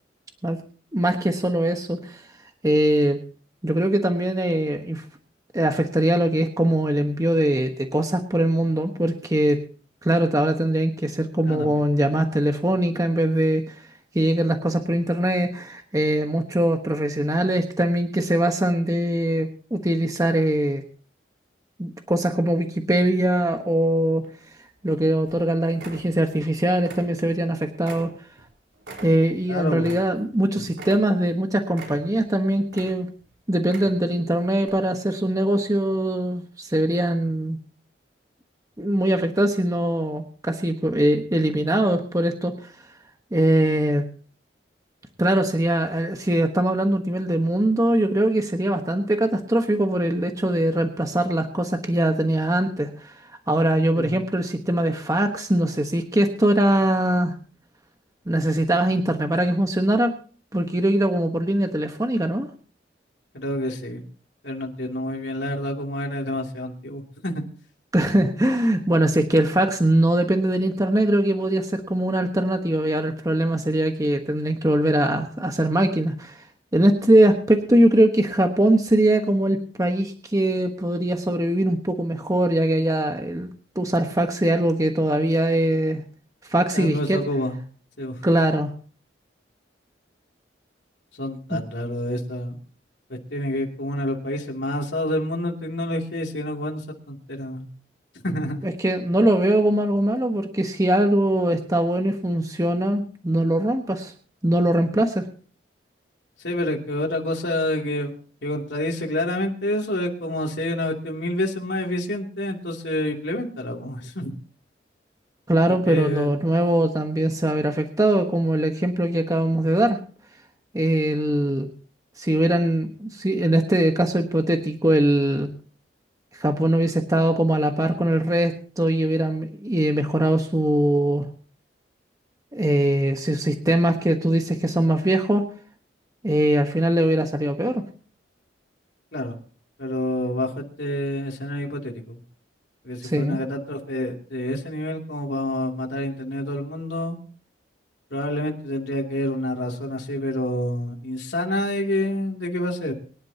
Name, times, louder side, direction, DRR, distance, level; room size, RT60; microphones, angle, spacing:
voice 1, 0.9-2.2 2.6-3.2 3.6-5.0 5.5-9.6 10.0-13.7 14.1-20.8 21.8-24.2 24.8-28.1 29.0-33.1 33.5-37.6 38.8-42.5 43.3-44.0 45.2-53.1 53.5-57.3 58.3-60.1 60.5-62.5 67.9-76.3 76.7-83.5 83.7-86.0 86.5-87.2 88.2-88.7 91.5-91.6 98.6-104.1 104.4-105.2 115.5-120.0 120.7-121.7 122.2-125.5 126.3-131.3 132.5-135.5 136.2-137.8 143.0-143.4, right 1 dB, 20° right, 5 dB, 1.2 m, -22 dB
voice 2, 11.5-11.8 29.5-29.9 53.9-54.1 63.3-64.0 64.4-67.4 86.7-87.6 88.0-88.2 91.2-92.6 93.1-97.7 98.2-98.6 106.4-108.1 108.4-114.3 115.9-116.3 139.1-139.4 139.8-142.2 142.8-147.2 148.1-152.9, left 1 dB, 75° left, -1 dB, 2.8 m, -28 dB
sound 1, 24.2-24.9 25.3-25.4 25.7-26.5 26.8-27.5 27.8-30.4 30.7-31.4 31.7-32.3 32.6-33.2 33.6-34.2 34.6-34.7, right 2 dB, 90° right, 4.2 m, -42 dB
24.0 x 11.5 x 2.9 m, 0.41 s
head